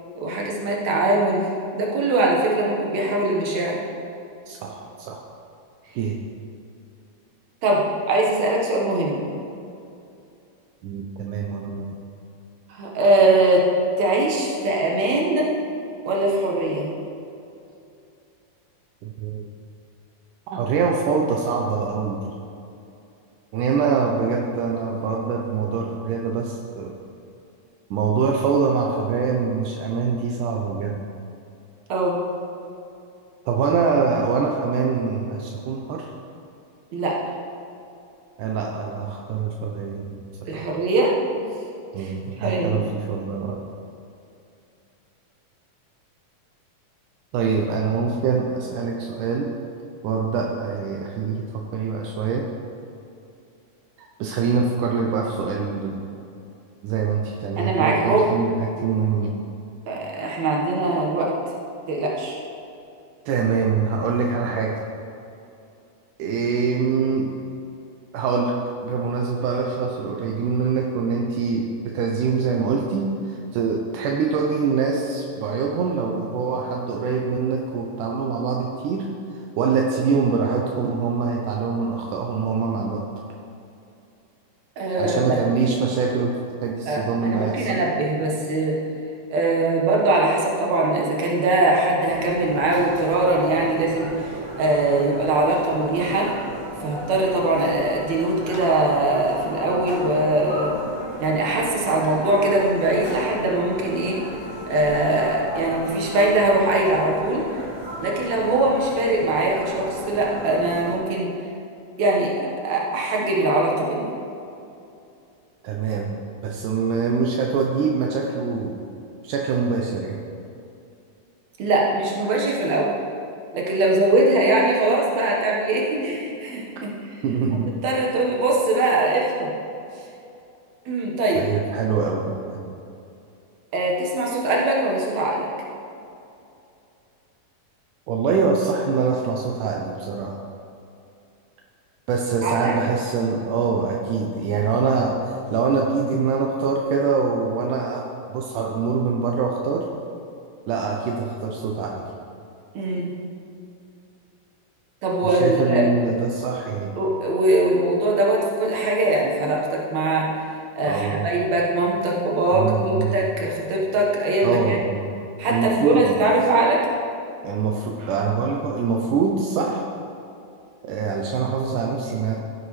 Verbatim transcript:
وحاجة اسمها التعامل، ده كله على فكرة ممكن بيحول المشاعر. طب عايز أسألك سؤال مهم. أه تعيش في أمان ولا في حرية؟ حرية وفوضى صعبة أوي دي. يعني أنا بجد أنا بقدر موضوع الحرية ده، بس موضوع الفوضى مع الحرية مش أمان دي صعبة بجد. اه. طب وأنا وأنا في أمان مش هكون حر؟ لا. آه، لا أنا هختار الحرية بصراحة. الحرية. مم، حتى لو حلو. في فوضى. طيب أنا ممكن أسألك سؤال وأبدأ آه، أخليكي تفكري بقى شوية، بس خليني أفكر لك بقى في سؤال زي ما أنتي أنا بتعملي، معاك أهو. وتخليني حاجتين مهمين. آه، احنا عندنا الوقت، متقلقش. تمام، هقول لك على حاجة. إيه هقول لك بمناسبة بقى الأشخاص القريبين منك وإن أنتي بتعزيهم زي ما قلتي، ت- تحبي تواجهي الناس بعيوبهم لو هو حد قريب منك وبتعاملوا مع بعض كتير، ولا تسيبيهم براحتهم وهم هيتعلموا من أخطائهم هم مع الوقت عشان ما أه تعمليش مشاكل وتتفادي أه الصدام انا اللي ممكن هيحصل؟ انبه بس. أه برضو على حسب طبعا، اذا كان ده حد هكمل معاه واضطرارا يعني لازم أه يبقى العلاقة مريحة، فهضطر طبعا ادي نوت كده في الاول، و يعني احسس على الموضوع كده من بعيد لحد ما ممكن ايه، أه يعني مفيش فايدة هروح قايلة على طول. لكن لو هو مش فارق معايا كشخص، لا انا ممكن يعني احجم العلاقة بينهم. تمام، بس م- مش هتواجهيه بمشاكله بشكل مباشر يعني. لا مش مباشر في الاول، لكن لو زودها يعني خلاص بقى هتعمل ايه؟ هتضطر تقول له بص بقى افهم. أمم، طيب. طيب حلو أوي. آه تسمع صوت قلبك ولا صوت عقلك؟ والله هو الصح إن أنا أسمع صوت عقلي بصراحة، بس ساعات عقلك. بحس ان اه اكيد يعني انا لو انا بايدي ان انا اختار كده وانا ابص على الامور من بره واختار، لا اكيد هختار صوت عقلي. أمم. طب وشايف وال... ان ده الصح يعني. و- والموضوع دوت في كل حاجة، يعني في علاقتك مع آه، اه حبايبك، مامتك، باباك، اه زوجتك، خطيبتك، ايا ما كان، اه حتى في يوم المفروض هتتعامل في عقلك. المفروض انا بقول لك المفروض الصح، آه، علشان احافظ على نفسي،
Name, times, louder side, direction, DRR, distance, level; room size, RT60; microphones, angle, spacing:
voice 1, 0.2-3.8 7.6-9.2 12.7-13.7 14.0-15.5 16.1-16.9 31.9-32.2 36.9-37.2 40.5-41.5 42.0-42.1 42.4-42.8 57.6-58.3 59.9-61.3 61.9-62.4 84.8-85.3 86.9-88.8 89.3-96.3 96.8-100.7 101.2-104.2 104.7-107.5 108.0-111.3 112.0-114.1 121.6-122.9 123.5-127.1 127.8-129.5 130.9-131.5 133.7-135.5 142.4-142.7 152.7-153.1 155.0-155.9 157.0-160.3 160.8-164.8 165.4-166.9, right 2 dB, 65° right, -2 dB, 2.5 m, -21 dB
voice 2, 4.5-5.2 6.0-6.2 10.8-11.9 19.0-19.4 20.5-22.3 23.5-27.0 27.9-31.0 33.5-36.1 38.4-40.2 40.5-40.7 41.9-43.6 47.3-49.5 50.0-52.5 54.0-56.1 56.8-59.3 63.3-64.9 66.2-67.3 68.1-79.1 79.3-83.1 85.0-87.8 115.6-118.8 119.2-120.2 127.2-127.7 131.4-132.7 138.1-140.4 142.1-149.9 150.7-152.1 155.3-156.9 160.8-161.3 162.5-163.2 164.4-165.1 165.5-166.2 167.4-169.9 170.8-172.4, right 5 dB, 80° right, 0 dB, 2.3 m, -24 dB
sound 1, 92.0-111.0, equal, 25° right, 0.5 m, -35 dB
16.0 x 7.7 x 3.2 m, 2.7 s
omnidirectional pair, 3.6 m